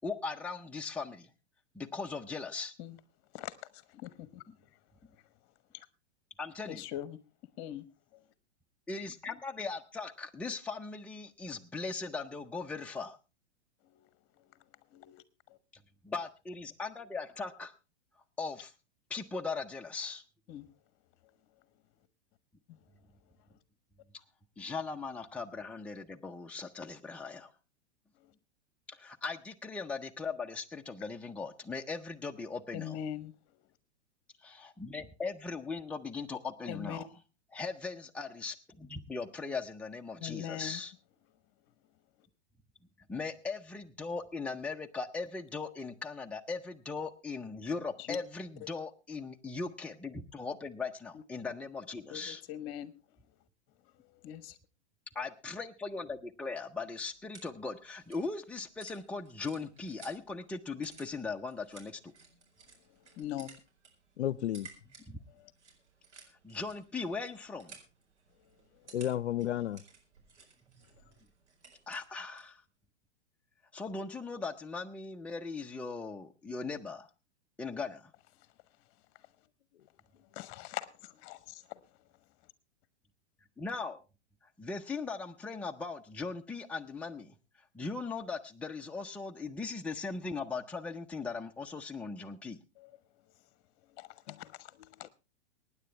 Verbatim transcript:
who are around this family because of jealous. Mm. I'm telling it's you. True. Mm. It is under the attack. This family is blessed and they will go very far. But it is under the attack of people that are jealous. Mm. I decree and I declare by the Spirit of the living God, may every door be open Amen. Now. May every window begin to open Amen. Now. Heavens are responding to your prayers in the name of Amen. Jesus. May every door in America, every door in Canada, every door in Europe, every door in U K begin to open right now in the name of Jesus. Amen. Yes. I pray for you and I declare by the Spirit of God. Who is this person called John P? Are you connected to this person, the one that you're next to? No. No, please. John P, where are you from? I'm from Ghana. So don't you know that Mommy Mary is your your neighbor in Ghana? Now, the thing that I'm praying about, John P and Mommy, do you know that there is also, this is the same thing about traveling thing that I'm also seeing on John P.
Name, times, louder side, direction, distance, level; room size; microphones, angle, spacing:
voice 1, 0.0-1.3 1.7-2.7 6.4-6.8 8.9-13.2 16.0-17.7 18.4-18.7 19.1-20.2 24.6-27.5 28.9-33.0 34.4-37.1 37.5-40.9 43.1-52.4 55.1-62.1 65.1-65.2 66.4-67.8 71.9-72.6 73.7-77.1 77.6-78.1 83.6-84.0 84.6-87.4 87.7-92.6, left 4 dB, 5° left, 0.7 m, -39 dB
voice 2, 3.3-4.4 5.7-5.9 6.6-7.2 7.6-7.8 8.1-8.2 13.8-14.1 14.9-15.2 15.5-15.6 20.5-20.7 28.2-28.3 32.7-33.3 36.7-37.0 40.2-40.8 48.0-48.2 52.1-52.9 54.0-54.6 62.9-63.5 65.4-65.5 68.7-68.9 80.3-81.6 92.8-92.9 93.9-94.7 95.0-95.1, left 11 dB, 40° left, 1.2 m, -42 dB
sound 1, 56.7-72.6, right 4 dB, 75° right, 4.6 m, -58 dB
voice 3, 64.2-64.7 68.9-69.8 94.3-94.4 95.0-95.1, left 12 dB, 75° left, 0.6 m, -32 dB
23.5 x 9.7 x 3.4 m
hypercardioid pair, 105°, 35 cm